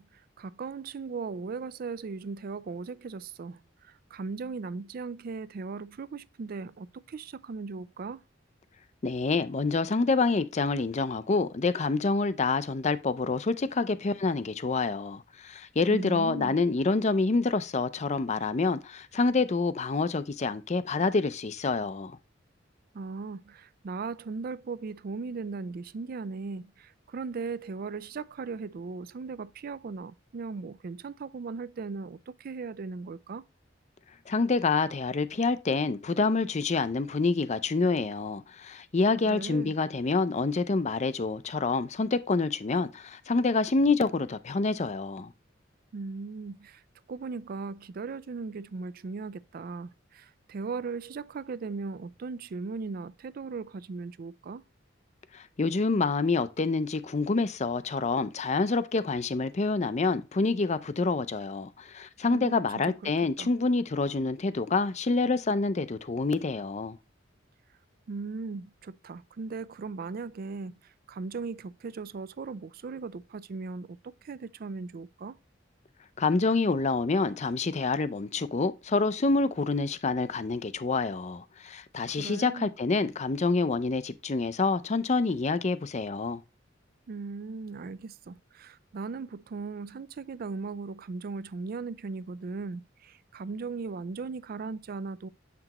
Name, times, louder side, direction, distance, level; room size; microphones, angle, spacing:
voice 1, 0.0-8.2 15.9-16.6 22.9-33.4 39.2-39.7 45.9-46.8 47.1-54.6 62.3-63.1 63.4-63.5 68.1-75.4 82.2-82.7 87.1-95.3, right 4 dB, 50° right, 0.4 m, -38 dB
voice 2, 9.0-22.2 34.3-45.3 55.3-67.0 76.2-86.4, left 3 dB, 35° left, 0.5 m, -27 dB
7.7 x 5.9 x 2.9 m
head